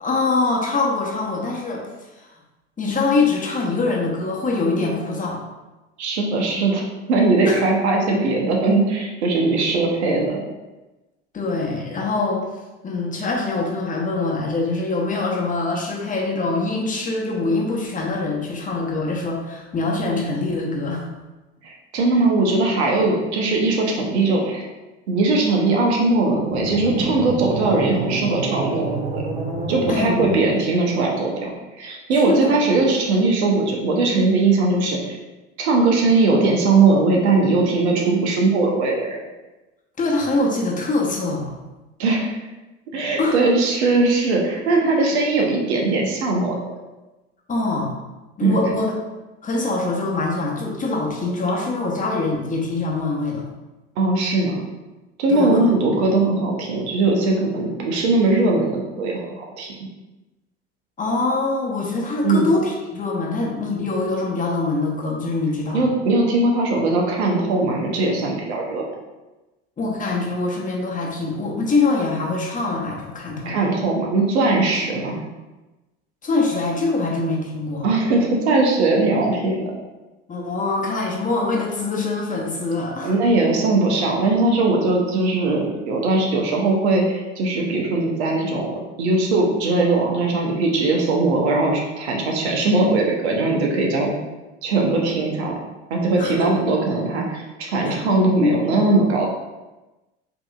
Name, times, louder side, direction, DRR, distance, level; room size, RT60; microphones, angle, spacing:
voice 1, 0.0-1.8 2.8-5.4 7.4-7.6 11.3-12.4 12.8-21.1 29.9-30.4 32.1-32.5 40.0-41.5 43.2-43.3 47.5-47.9 48.4-48.8 49.4-53.4 55.3-55.6 61.0-65.9 69.8-73.6 76.2-77.8 80.3-83.1 96.2-96.5 97.8-98.0 98.4-98.5, left 3 dB, 25° left, -2 dB, 1.0 m, -23 dB
voice 2, 6.0-10.4 21.6-24.7 25.1-29.2 29.7-31.5 31.8-35.2 35.6-39.2 42.0-42.4 42.9-46.6 48.4-48.6 54.0-54.6 55.2-59.7 62.2-62.5 65.7-68.9 73.4-75.2 77.8-79.7 83.0-94.1 94.6-95.6 95.9-99.3, right 3 dB, 75° right, 0 dB, 0.9 m, -20 dB
sound 1, 26.5-30.8, right 3 dB, 20° right, 0.8 m, -28 dB
5.1 x 2.9 x 2.4 m, 1.1 s
hypercardioid pair, 75°, 33 cm